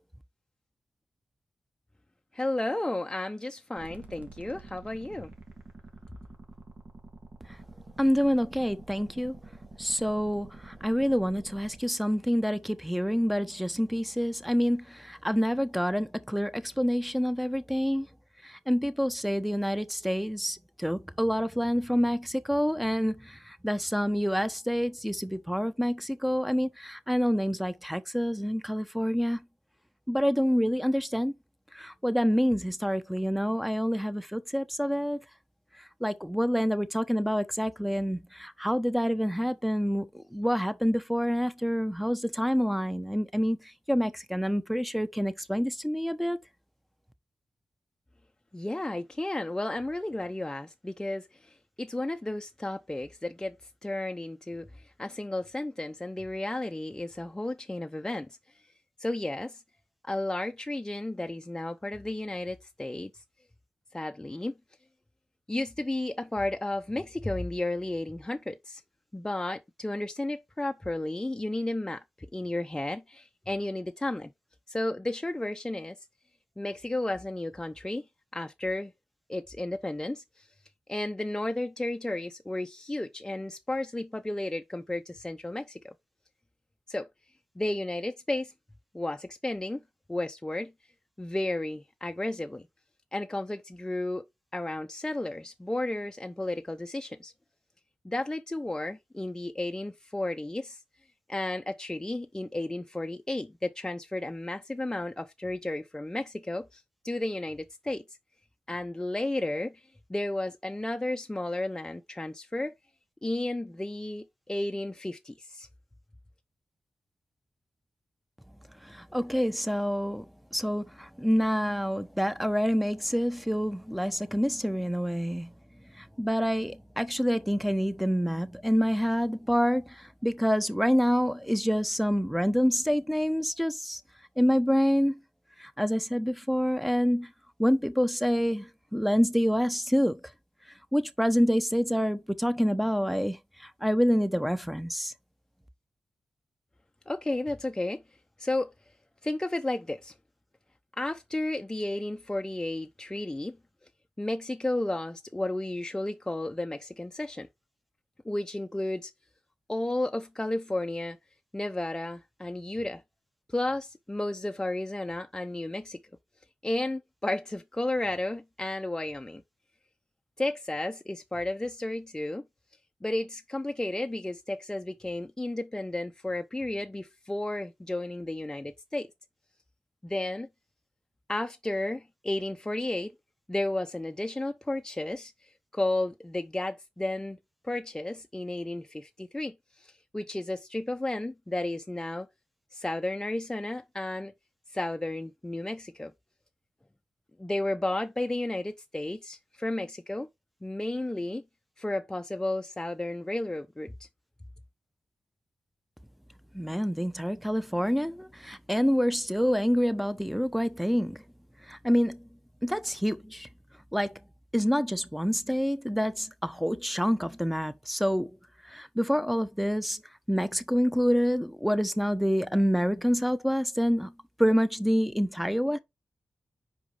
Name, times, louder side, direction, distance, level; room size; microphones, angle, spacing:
voice 1, 2.3-5.3 48.5-53.6 53.8-58.3 59.0-59.6 60.0-63.2 63.9-64.5 65.5-68.8 69.1-72.0 72.3-74.3 74.7-76.0 76.6-78.0 78.3-78.9 79.3-80.5 80.9-85.9 86.9-87.1 87.6-88.5 88.9-89.8 90.1-90.7 91.2-92.7 93.1-94.2 94.5-97.3 98.0-100.8 101.3-108.0 108.7-109.8 110.1-112.7 113.2-115.7 147.1-148.0 148.4-148.7 149.2-150.1 151.0-153.6 154.2-157.5 158.2-159.1 159.7-161.2 161.5-163.0 163.5-166.0 166.6-169.4 170.4-172.4 173.0-179.1 180.0-180.5 181.3-183.1 183.5-185.3 185.7-187.4 187.6-192.3 192.7-194.3 194.7-196.1 197.4-200.3 200.6-201.4 201.8-204.1, left 1 dB, 20° left, 0.7 m, -33 dB
sound 1, 3.8-11.8, right 3 dB, 55° right, 2.1 m, -48 dB
voice 2, 8.0-9.4 9.8-18.1 18.4-29.4 30.1-31.3 31.7-35.2 35.8-46.4 118.8-125.5 125.9-134.0 134.4-135.2 135.6-137.3 137.6-140.2 140.9-145.1 206.5-211.2 211.6-212.3 212.6-213.5 213.9-214.2 214.5-218.4 218.6-220.0 220.3-224.1 224.4-225.8, equal, ahead, 1.0 m, -27 dB
5.1 x 5.0 x 5.0 m
cardioid pair, 45°, 3 cm